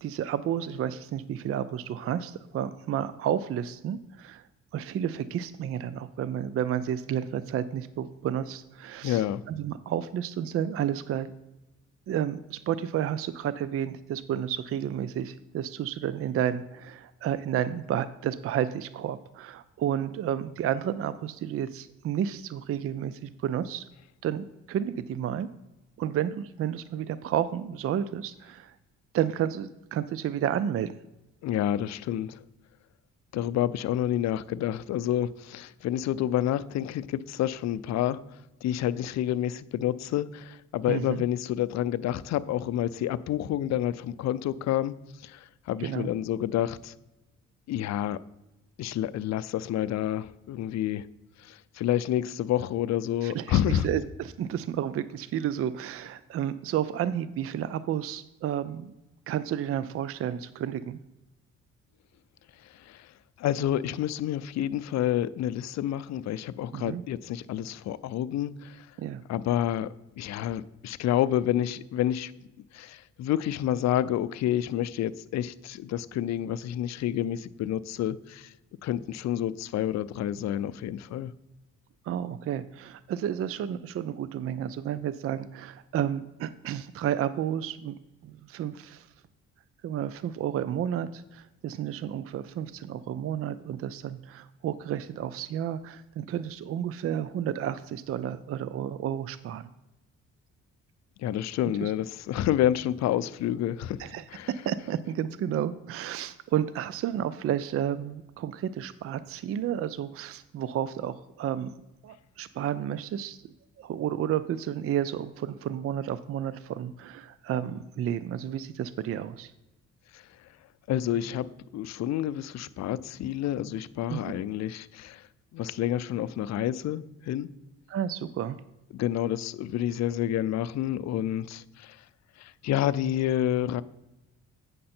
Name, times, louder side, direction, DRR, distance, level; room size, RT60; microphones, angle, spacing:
voice 1, 0.0-4.4 4.7-9.2 9.5-11.3 12.1-23.9 24.2-25.5 26.0-28.7 29.1-30.9 40.9-41.2 45.8-46.1 53.2-58.9 59.3-61.0 66.7-67.0 69.0-69.2 82.1-87.9 88.2-89.1 89.8-99.7 101.8-101.9 104.0-111.7 112.0-113.4 113.8-119.5 124.1-124.4 127.9-128.6, right 10 dB, 50° right, 15 dB, 0.4 m, -31 dB
voice 2, 9.0-9.4 31.4-32.4 33.3-38.2 38.6-44.9 45.2-46.9 47.7-48.2 48.8-51.1 51.4-53.9 62.7-63.1 63.4-68.9 69.3-69.9 70.2-72.3 72.7-78.5 78.8-81.3 101.2-104.0 104.3-104.5 120.1-120.2 120.9-121.5 121.7-125.3 125.5-127.5 128.9-132.0 132.4-133.8, left 11 dB, 65° left, 16 dB, 0.5 m, -29 dB
8.5 x 6.7 x 4.3 m, 0.97 s
cardioid pair, 90°, 30 cm